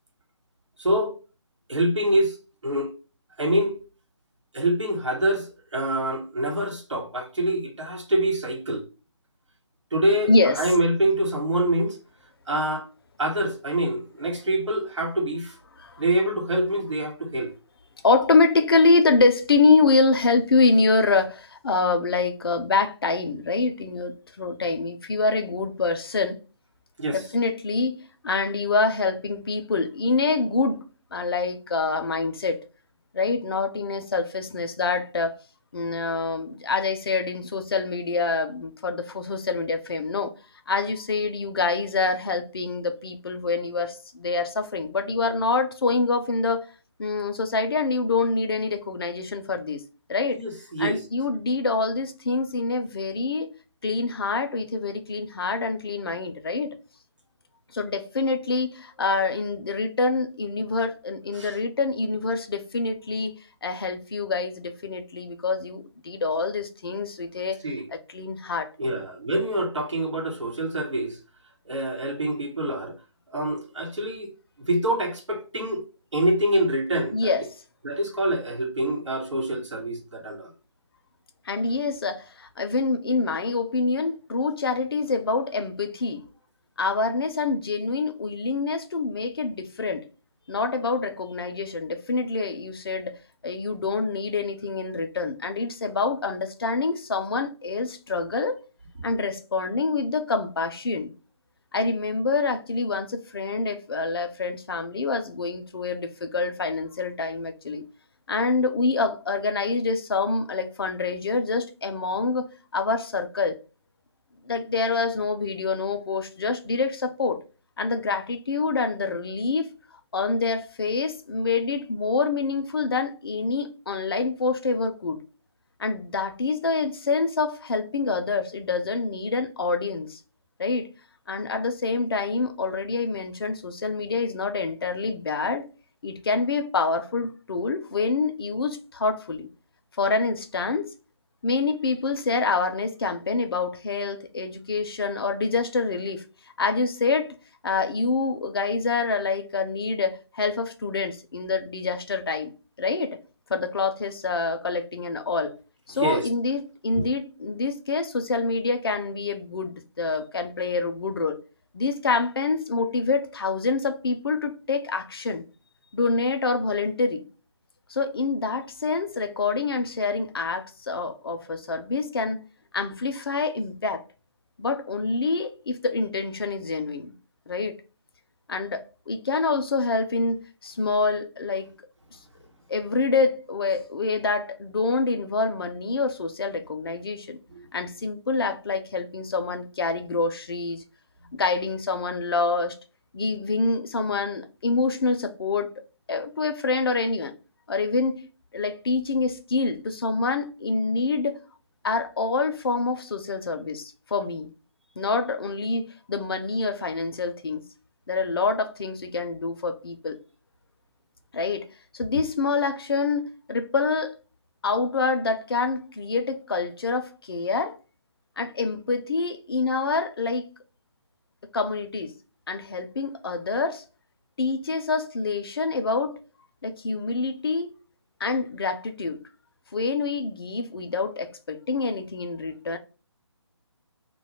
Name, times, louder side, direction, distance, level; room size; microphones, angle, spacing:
voice 1, 0.8-1.1 1.7-2.4 2.6-3.0 3.4-3.8 4.5-8.8 9.9-12.0 12.5-12.9 13.2-15.5 16.0-17.5 27.0-27.2 50.3-51.0 61.3-61.5 67.6-67.9 68.8-71.2 71.7-73.0 73.3-74.3 74.7-75.8 76.1-77.1 77.8-80.5 155.9-156.3 156.9-157.0 187.5-187.7, right 1 dB, 85° right, 1.0 m, -25 dB
voice 2, 10.3-10.7 15.8-16.0 18.0-26.4 27.1-30.8 31.1-32.6 33.1-35.3 35.7-40.3 40.7-46.7 47.0-49.8 50.1-50.4 50.8-53.5 53.8-56.8 57.7-63.3 63.6-67.6 67.9-68.7 77.1-77.4 81.5-86.2 86.8-90.0 90.5-93.2 93.4-98.6 99.0-101.1 101.7-107.8 108.3-113.6 114.5-117.4 117.8-119.7 120.1-125.2 125.8-130.2 130.6-130.9 131.3-135.6 136.0-139.5 140.0-140.9 141.4-146.2 146.6-147.4 147.6-152.5 152.8-153.2 153.5-155.5 155.9-161.4 161.7-165.4 165.9-167.2 167.9-172.4 172.7-174.0 174.6-177.1 177.5-177.7 178.5-181.7 182.7-187.4 187.7-190.8 191.3-192.8 193.1-195.7 196.1-197.3 197.7-198.3 198.5-201.4 201.8-204.5 205.0-207.6 208.1-210.2 211.3-211.7 211.9-214.2 214.6-217.8 218.4-220.5 221.5-222.1 222.5-223.8 224.4-226.2 226.6-227.7 228.2-229.2 229.7-232.8, left 3 dB, 50° left, 0.4 m, -26 dB
2.6 x 2.2 x 3.0 m
figure-of-eight pair, 155°, 15 cm